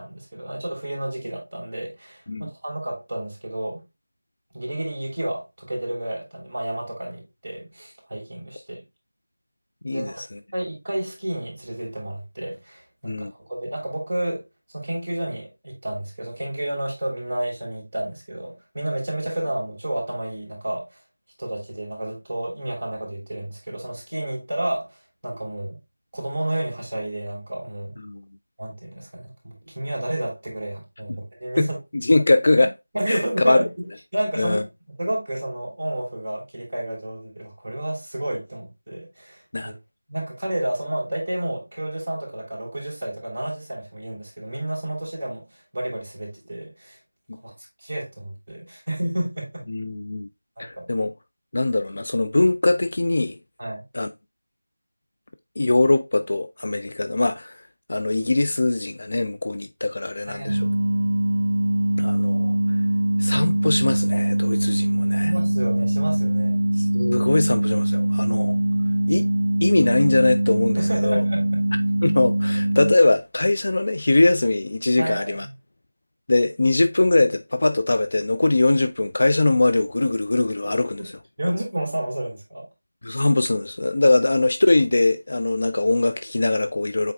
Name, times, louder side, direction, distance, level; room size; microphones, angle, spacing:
voice 1, 0.0-3.8 4.5-8.8 9.9-10.2 10.5-14.4 14.7-20.9 21.4-25.0 25.2-25.8 26.1-28.0 28.6-31.8 32.9-33.7 34.1-34.6 35.0-39.7 40.1-45.4 45.7-47.0 47.4-47.5 47.8-49.6 50.6-50.9 53.6-53.8 60.3-60.6 65.2-66.6 70.8-71.4 75.0-75.5 81.4-82.6, right 1 dB, 15° right, 3.4 m, -30 dB
voice 2, 9.8-10.3 13.0-13.3 28.1-28.2 31.6-31.7 32.0-32.7 33.1-33.6 34.4-34.6 39.5-39.7 49.7-50.3 50.6-51.1 51.5-53.4 53.9-54.1 55.6-57.6 57.9-60.7 62.0-62.5 63.2-65.3 66.8-68.6 69.1-69.3 69.6-71.2 72.0-75.5 76.3-81.0 83.0-87.1, left 2 dB, 35° left, 0.3 m, -21 dB
sound 1, 60.5-72.9, right 1 dB, 75° right, 0.7 m, -22 dB
7.9 x 3.4 x 3.5 m
figure-of-eight pair, 180°, 0 cm